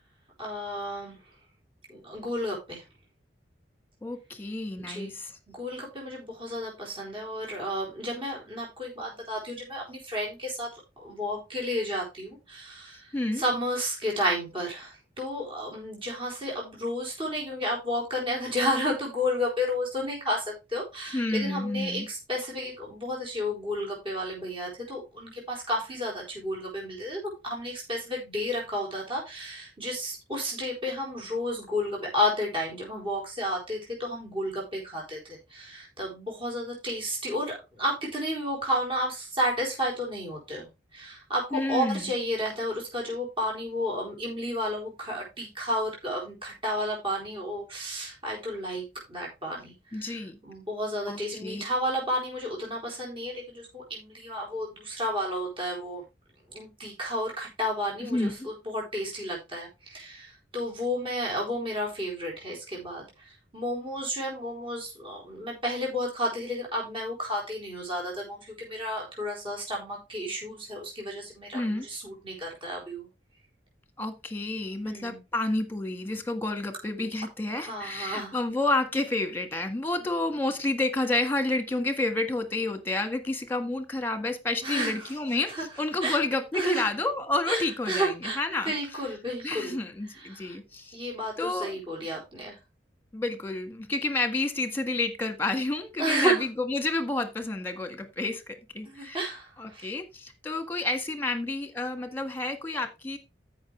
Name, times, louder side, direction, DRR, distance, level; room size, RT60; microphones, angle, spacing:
voice 1, 0.4-1.2 1.9-2.8 4.8-5.1 5.5-10.7 11.0-40.7 40.9-48.8 49.1-56.0 56.5-73.1 74.8-75.2 77.0-77.1 77.6-78.4 84.6-85.1 85.5-85.6 86.0-86.2 86.5-86.9 87.5-88.4 88.7-89.7 90.1-90.5 90.9-92.6 96.0-96.4 98.8-99.9, equal, 30° right, -3 dB, 4.1 m, -32 dB
voice 2, 4.0-5.3 13.1-13.4 21.1-22.1 41.5-42.1 49.9-50.4 51.1-51.6 58.0-58.5 71.5-71.9 74.0-88.7 89.4-91.0 91.4-91.8 93.1-99.3 99.6-103.2, left 2 dB, 15° left, 7 dB, 1.7 m, -30 dB
13.5 x 5.8 x 3.3 m, 0.26 s
head